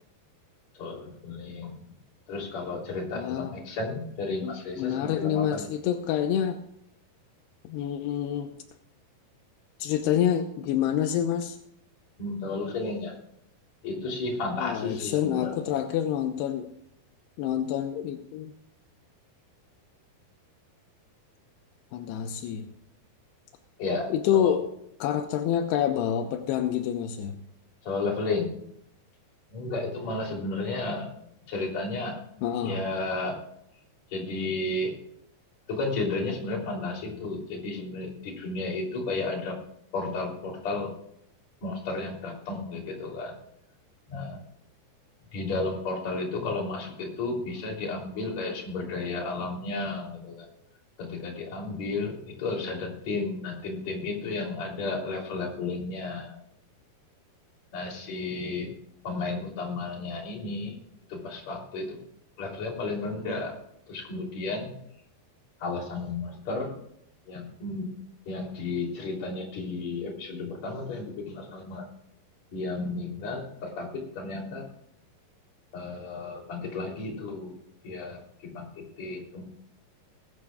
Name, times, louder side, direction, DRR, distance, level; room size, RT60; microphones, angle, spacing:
voice 1, 0.7-1.8 2.3-5.7 12.2-13.2 13.8-15.7 23.8-24.6 27.8-28.6 29.5-31.1 31.5-32.2 32.6-33.4 34.1-34.9 35.7-39.6 39.9-41.0 41.6-43.3 44.1-44.4 45.3-50.5 51.0-56.4 57.7-58.7 59.0-60.8 61.1-62.0 62.4-63.6 63.9-64.7 65.6-66.7 67.3-68.0 68.3-71.9 72.5-74.7 75.7-77.6 77.8-78.2 78.5-79.4, left 3 dB, 45° left, 0 dB, 4.3 m, -33 dB
voice 2, 3.2-3.5 4.4-6.6 7.6-8.5 9.8-11.6 14.6-16.7 17.4-18.5 21.9-22.7 24.1-24.6 25.0-27.4 32.4-32.8, left 10 dB, 85° left, 6 dB, 2.9 m, -27 dB
20.5 x 13.0 x 2.4 m, 0.74 s
omnidirectional pair, 4.7 m